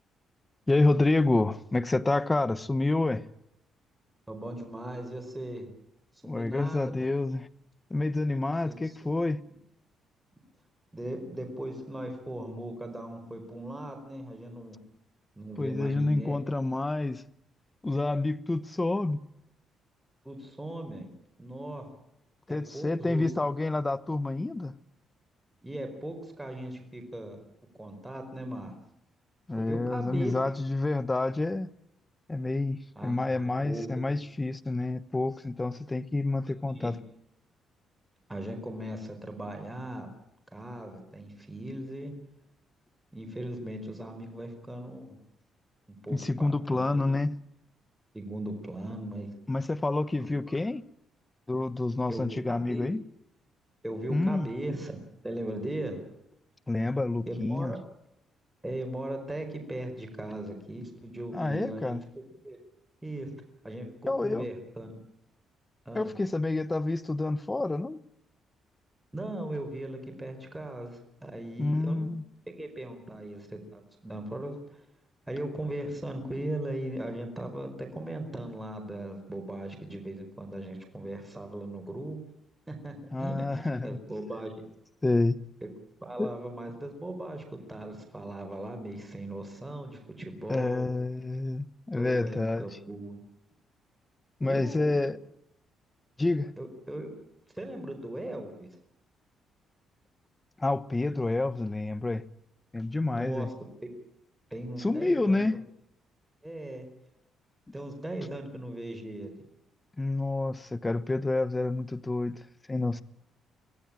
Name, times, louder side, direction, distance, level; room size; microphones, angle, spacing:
voice 1, 0.7-3.2 6.3-7.5 7.9-9.4 15.6-17.2 17.8-19.2 22.5-24.7 29.5-31.7 32.3-37.0 46.1-47.4 49.5-50.8 51.5-53.0 54.1-54.5 56.7-57.7 61.3-62.0 64.1-64.4 65.9-68.0 71.6-72.2 83.1-84.0 85.0-85.4 86.2-86.3 90.5-92.6 94.4-95.2 96.2-96.5 100.6-102.2 102.7-103.5 104.8-105.6 110.0-112.4 112.7-113.0, left 2 dB, 20° left, 1.0 m, -28 dB
voice 2, 4.3-5.7 6.2-7.1 8.6-9.1 10.9-14.8 15.4-16.4 20.2-21.1 21.4-21.9 22.5-23.3 25.6-27.4 27.8-28.7 29.6-30.4 33.0-34.2 36.7-36.9 38.3-40.1 40.5-42.1 43.1-45.2 45.9-47.2 48.1-49.3 50.2-50.6 52.1-52.9 53.8-56.0 57.3-57.8 58.6-62.0 62.4-62.6 63.0-63.3 63.6-64.9 65.8-66.1 69.1-72.1 72.6-74.8 75.3-82.2 82.7-84.5 85.6-85.7 86.0-90.9 92.0-93.2 94.4-94.9 96.6-97.1 97.5-98.7 103.1-103.5 104.5-105.5 106.4-106.9 107.7-109.3, right 1 dB, 10° right, 4.9 m, -38 dB
25.0 x 17.0 x 9.0 m
cardioid pair, 90°, 0 cm